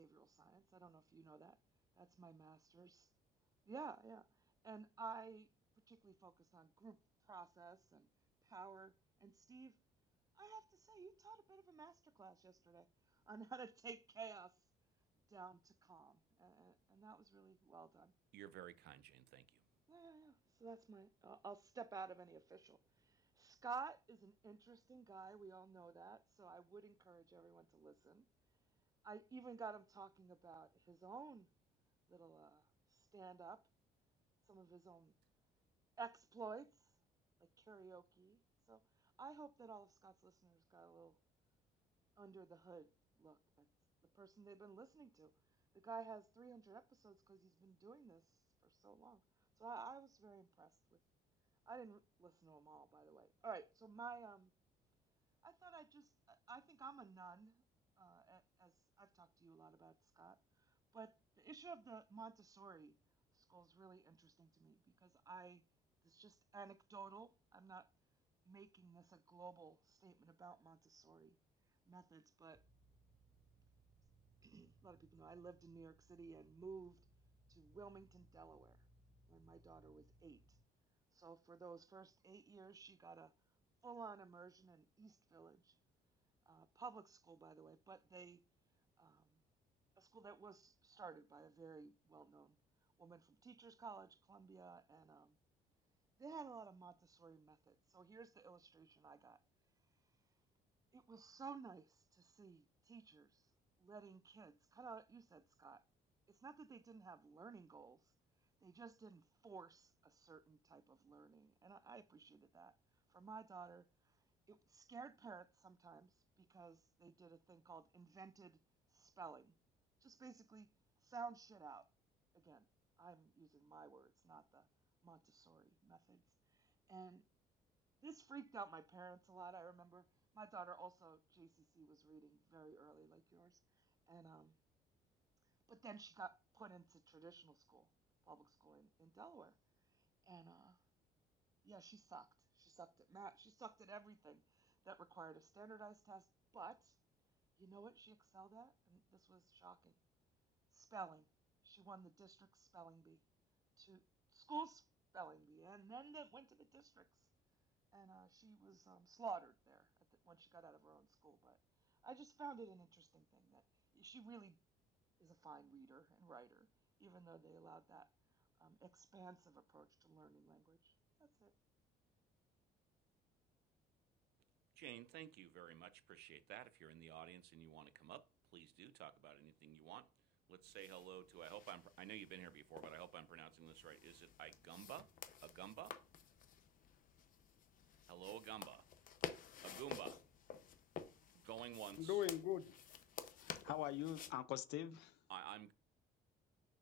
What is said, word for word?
behavioral science. I don't know if you know that. That's my master's. Yeah, yeah. And I particularly focused on group process and power. And Steve, I have to say, you taught a bit of a masterclass yesterday on how to take chaos down to calm. Uh, and that was really well done. You're very kind, Jane. Thank you. Yeah, yeah, yeah. So that's my, uh, I'll step out of any official. Scott is an interesting guy. We all know that. So I would encourage everyone to listen. I even got him talking about his own little uh, stand-up, some of his own exploits, like karaoke. So I hope that all of Scott's listeners got a little under the hood look at the person they've been listening to. The guy has three hundred episodes because he's been doing this for so long. So I, I was very impressed with. I didn't listen to them all, by the way. All right, so my um, I thought I'd just. I think I'm a nun, uh, as I've talked to you a lot about, Scott. But the issue of the Montessori school is really interesting to me because I. It's just anecdotal. I'm not making this a global statement about Montessori methods, but a lot of people know I lived in New York City and moved to Wilmington, Delaware when my daughter was eight. So for those first eight years, she got a full-on immersion in East Village, uh, public school, by the way, but they, um, a school that was started by a very well-known woman from Teachers College, Columbia, and um, they had a lot of Montessori methods. So here's the illustration I got. It was so nice to see teachers letting kids, kind of you said, Scott, it's not that they didn't have learning goals, they just didn't force a certain type of learning. And I, I appreciated that. For my daughter, it scared parents sometimes because they did a thing called invented spelling. Just basically sound shit out. Again, I'm using my words, not the Montessori methods. And this freaked out my parents a lot. I remember my daughter also, J C C, was reading very early like yours. And um, but then she got put into traditional school, public school in, in Delaware. And uh, yeah, she sucked. She sucked at math. She sucked at everything that required a standardized test. But you know what she excelled at? And this was shocking. Spelling. She won the district spelling bee. To school spelling bee. And then they went to the districts. And uh, she was um, slaughtered there at the, when she got out of her own school. But I just found it an interesting thing that she really is a fine reader and writer, even though they allowed that um, expansive approach to learning language. That's it. Jane, thank you very much. Appreciate that. If you're in the audience and you want to come up, please do talk about anything you want. Let's say hello to, I hope I'm, I know you've been here before, but I hope I'm pronouncing this right. Is it Agumba? Agumba? Hello, Agumba. Agumba. Going once. Doing good. How are you, Uncle Steve? I, I'm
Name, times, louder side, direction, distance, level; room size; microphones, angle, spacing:
voice 1, 0.0-1.6 2.2-3.1 3.7-4.3 4.6-5.5 5.9-7.0 7.3-8.1 8.4-8.9 9.2-9.8 10.4-12.9 13.3-14.5 15.3-18.1 19.9-28.3 29.0-31.5 32.1-33.6 34.5-35.1 36.0-36.7 37.4-38.4 38.7-41.2 42.2-42.9 43.2-43.7 44.1-45.3 45.7-48.3 48.6-49.2 49.6-51.0 51.7-54.5 55.4-57.6 58.0-60.4 60.9-63.0 63.3-65.6 66.0-67.9 68.5-71.4 71.9-72.6 74.4-77.0 77.5-78.8 79.3-80.4 81.1-83.3 83.8-85.8 86.5-88.4 89.0-89.3 90.0-92.6 93.0-95.3 96.2-99.4 100.9-103.4 103.8-105.8 106.3-108.0 108.6-112.7 113.1-113.9 114.5-118.6 118.9-119.5 120.0-120.7 121.0-121.9 122.3-122.7 123.0-124.7 125.0-126.2 126.6-127.2 128.0-130.0 130.3-133.6 134.1-134.5 135.7-137.9 138.3-139.5 140.3-140.8 141.6-142.3 142.5-146.3 146.5-146.9 147.6-149.9 150.7-151.3 151.6-153.2 153.8-154.0 154.3-154.9 155.1-157.1 157.9-159.9 160.2-161.6 162.0-163.6 163.9-164.6 165.2-166.7 167.0-168.1 168.6-170.9 171.2-171.5, right 5 dB, 20° right, 0.4 m, -55 dB
voice 2, 18.3-19.6 174.8-178.2 178.5-180.1 180.5-185.1 185.4-185.9 188.1-188.8 189.6-190.2 191.3-192.2 195.3-195.7, right 14 dB, 75° right, 0.5 m, -53 dB
sound 1, 72.5-80.6, right 1 dB, 5° left, 1.5 m, -70 dB
sound 2, 180.6-194.3, left 8 dB, 55° left, 0.8 m, -53 dB
voice 3, 192.0-192.7 193.4-195.1, left 13 dB, 85° left, 0.5 m, -42 dB
6.3 x 6.3 x 2.5 m
cardioid pair, 110°, 17 cm